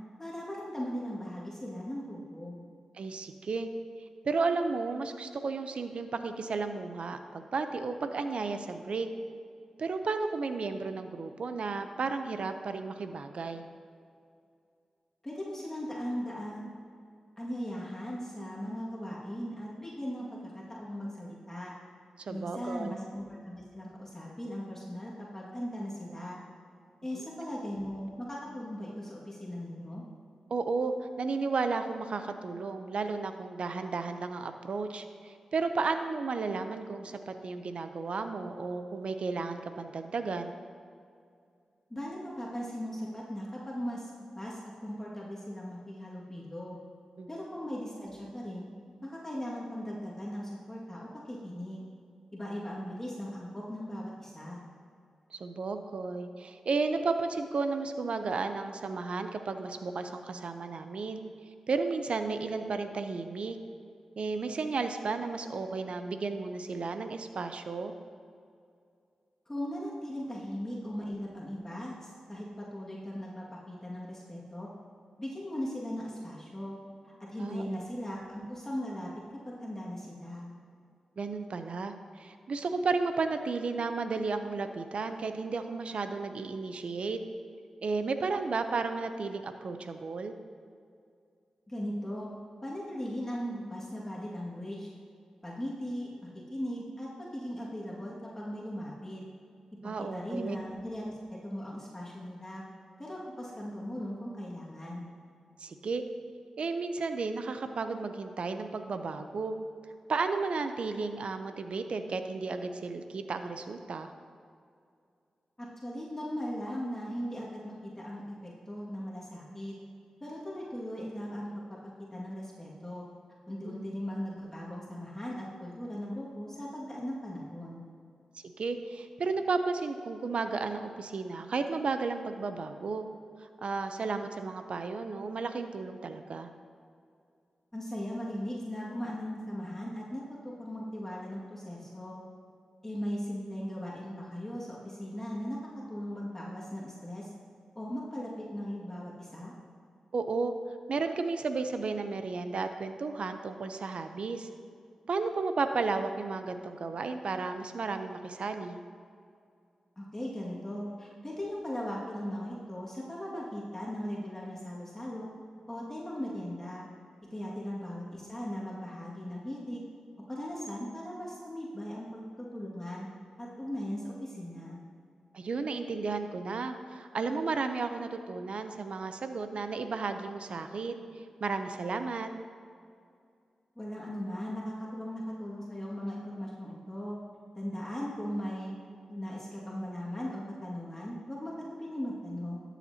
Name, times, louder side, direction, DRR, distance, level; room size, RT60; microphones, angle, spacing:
voice 1, 0.2-2.6 15.2-16.7 17.4-21.7 22.3-26.4 27.0-30.0 41.9-46.8 47.3-48.7 49.0-51.8 52.3-54.6 69.5-74.7 75.2-76.8 77.3-79.1 79.4-80.5 91.7-92.3 92.6-94.9 95.4-99.2 99.8-102.6 103.0-105.0 115.6-119.7 120.2-121.6 122.1-123.1 123.5-127.8 137.7-142.2 142.8-147.3 147.7-149.5 160.0-165.3 165.7-166.8 167.3-169.8 170.3-173.1 173.4-174.8 183.8-187.2 187.5-188.7 189.1-192.6, equal, 20° left, -5 dB, 2.0 m, -38 dB
voice 2, 3.0-3.7 4.2-9.1 9.8-13.6 22.2-22.9 27.1-27.2 30.5-40.5 47.2-47.3 55.3-61.2 61.7-63.6 64.2-67.9 77.4-77.8 81.2-87.2 87.8-90.3 99.8-100.6 105.6-106.0 106.6-109.6 110.1-114.1 123.6-123.8 128.6-133.1 133.4-136.5 150.1-150.5 150.9-154.5 155.1-158.8 175.3-182.3, right 4 dB, 65° right, 8 dB, 0.6 m, -33 dB
12.5 x 7.2 x 2.8 m, 2.4 s
supercardioid pair, 40°, 2 cm